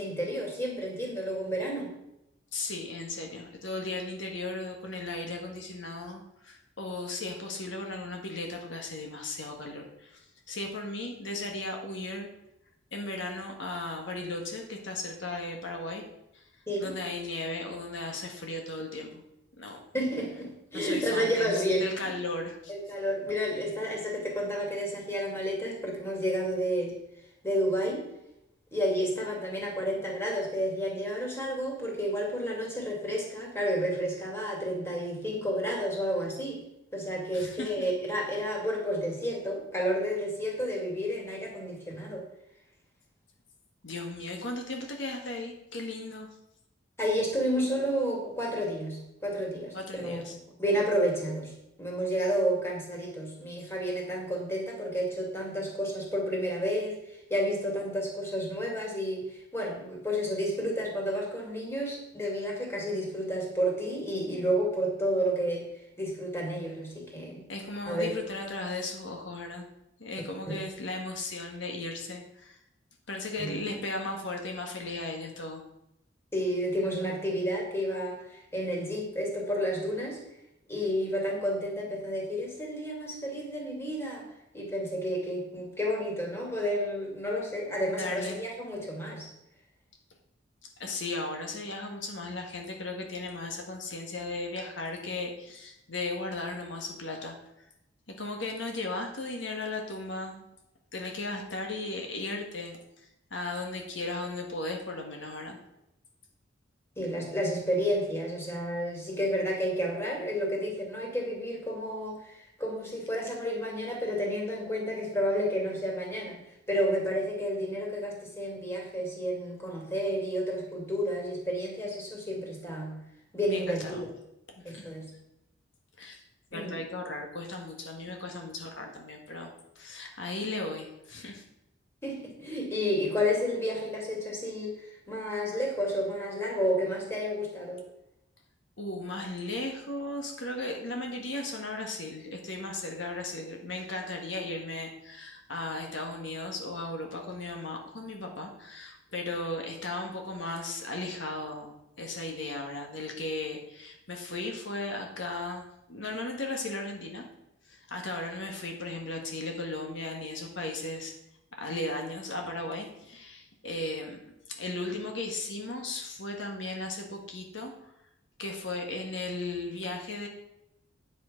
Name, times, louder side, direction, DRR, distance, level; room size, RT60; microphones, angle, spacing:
voice 1, 0.0-1.9 16.7-16.9 19.9-22.1 22.7-27.0 27.4-28.0 28.7-36.6 36.9-42.3 47.0-50.2 50.6-51.5 51.8-65.7 66.0-67.4 67.9-68.1 70.5-70.6 73.4-73.6 76.3-80.2 80.7-84.3 84.5-89.3 107.0-116.4 116.7-123.0 123.3-124.0 124.6-125.1 126.5-126.8 132.0-134.8 135.1-137.8, equal, 15° left, -1 dB, 2.5 m, -31 dB
voice 2, 2.5-12.3 12.9-16.0 16.3-16.4 16.8-19.2 19.6-19.8 20.7-22.7 37.3-37.9 43.8-46.3 49.7-50.4 67.5-69.7 70.0-72.6 73.1-75.6 87.9-88.4 90.6-97.3 98.1-100.5 100.9-105.6 123.4-124.0 124.6-124.9 126.0-126.2 126.5-129.5 129.7-131.4 138.8-157.2 157.7-161.1 161.6-164.2 164.5-167.9 168.4-170.3, left 2 dB, 70° left, 2 dB, 1.5 m, -36 dB
9.9 x 7.3 x 5.1 m, 0.84 s
head